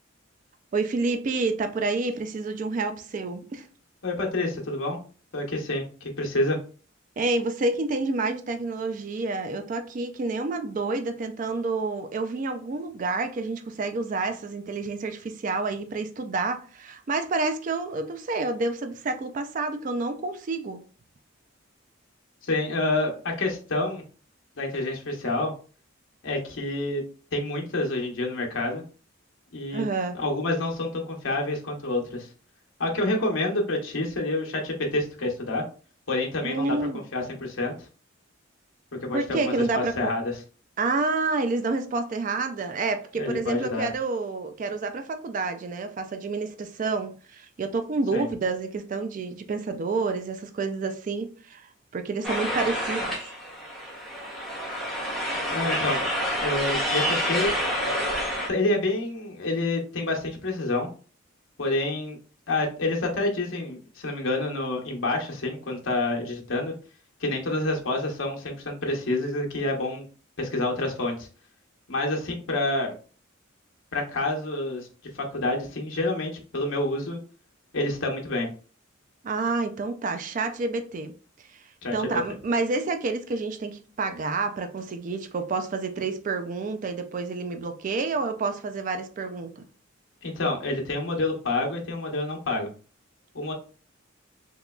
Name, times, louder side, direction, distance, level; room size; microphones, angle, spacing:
voice 1, 0.7-3.7 7.2-20.8 29.7-30.2 36.4-37.0 39.1-40.1 40.8-51.7 51.9-53.2 79.2-81.1 81.5-81.6 81.9-89.6, right 3 dB, 40° right, 0.3 m, -29 dB
voice 2, 4.0-5.0 5.3-6.6 22.4-24.0 24.6-25.5 26.2-27.0 27.3-28.8 29.5-29.9 30.1-32.3 32.8-35.6 36.1-36.8 37.1-37.7 39.0-40.3 43.2-43.9 48.1-48.3 55.5-56.0 56.4-57.5 58.5-60.9 61.6-62.2 62.5-66.7 67.2-70.0 70.4-71.1 71.9-72.9 73.9-74.9 75.1-77.2 77.7-78.5 81.8-82.1 90.2-92.7 93.3-93.5, left 2 dB, 70° left, 0.9 m, -28 dB
sound 1, 52.2-58.5, equal, ahead, 0.7 m, -28 dB
3.6 x 2.9 x 2.3 m
head